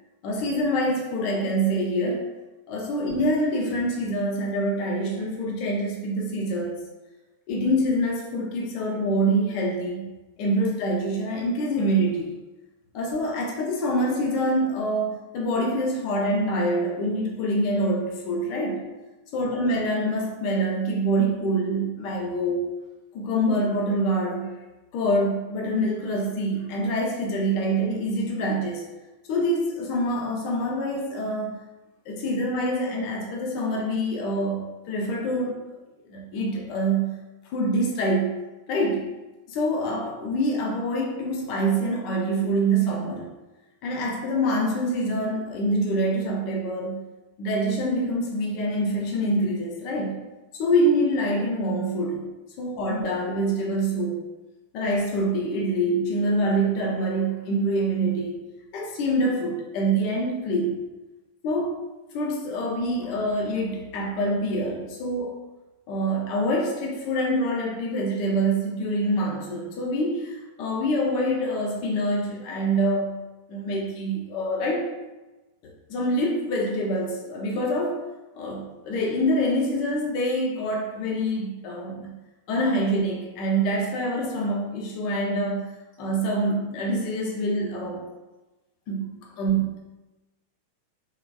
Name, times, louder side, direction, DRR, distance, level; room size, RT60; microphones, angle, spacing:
voice 1, 0.2-2.3 2.7-6.8 7.5-10.1 10.4-12.3 12.9-18.8 19.3-22.6 23.1-24.6 24.9-28.8 29.3-31.6 32.1-35.6 36.1-37.2 37.5-38.4 38.7-39.1 39.5-43.3 43.8-47.0 47.4-50.2 50.5-52.3 52.6-54.2 54.7-58.4 58.7-60.8 61.4-61.8 62.1-65.4 65.9-73.2 73.5-74.9 75.9-78.0 78.3-82.2 82.5-85.7 86.0-88.0 88.9-89.7, right 1 dB, 45° left, -1 dB, 0.5 m, -25 dB
3.3 x 2.3 x 2.2 m, 1.1 s
figure-of-eight pair, 90°, 0 cm